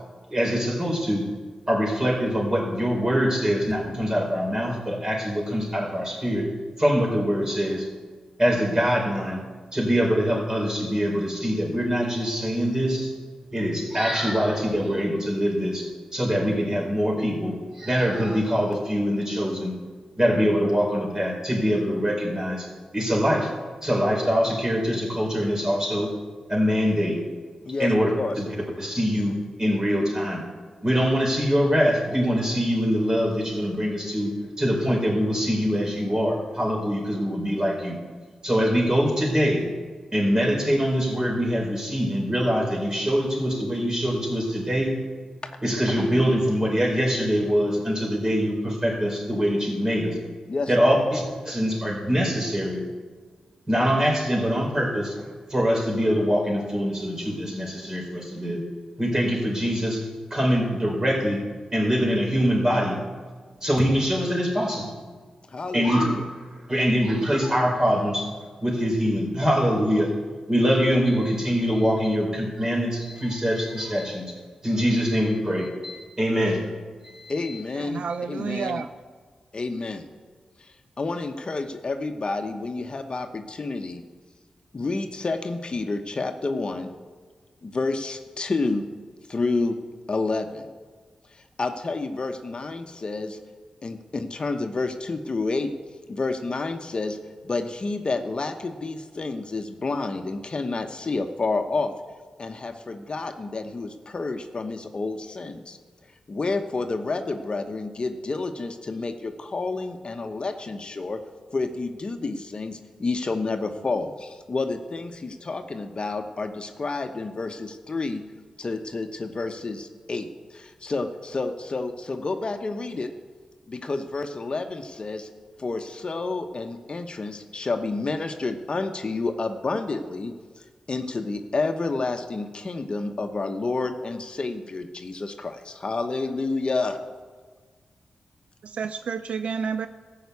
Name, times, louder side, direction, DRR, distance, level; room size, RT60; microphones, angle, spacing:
voice 1, 0.3-1.3 1.7-6.5 6.8-7.9 8.4-9.4 9.7-13.1 13.5-19.7 20.2-23.5 23.8-26.1 26.5-27.2 27.8-28.1 28.4-28.5 28.8-30.4 30.8-38.0 38.4-39.6 40.1-45.0 45.6-50.2 50.7-52.8 53.7-58.6 59.0-60.0 60.3-61.4 61.7-63.0 63.6-64.9 65.7-66.1 66.7-68.3 68.6-70.1 70.5-74.3 74.6-76.6 77.0-77.3, equal, 30° right, -1 dB, 4.6 m, -24 dB
voice 2, 27.6-28.4 50.5-51.0 65.5-66.2 77.3-78.0 78.3-78.8 79.5-80.0 80.6-84.0 84.7-86.9 87.6-88.8 89.3-89.7 90.1-90.7 91.3-93.4 93.8-95.7 96.1-97.2 97.4-101.9 102.4-105.8 106.3-111.2 111.5-118.2 118.6-123.1 123.7-125.3 125.6-137.0, left 3 dB, 50° left, 6 dB, 0.9 m, -29 dB
voice 3, 77.8-78.9 138.6-139.9, right 6 dB, 75° right, 11 dB, 0.4 m, -30 dB
14.0 x 5.8 x 8.3 m, 1.5 s
supercardioid pair, 45°, 2 cm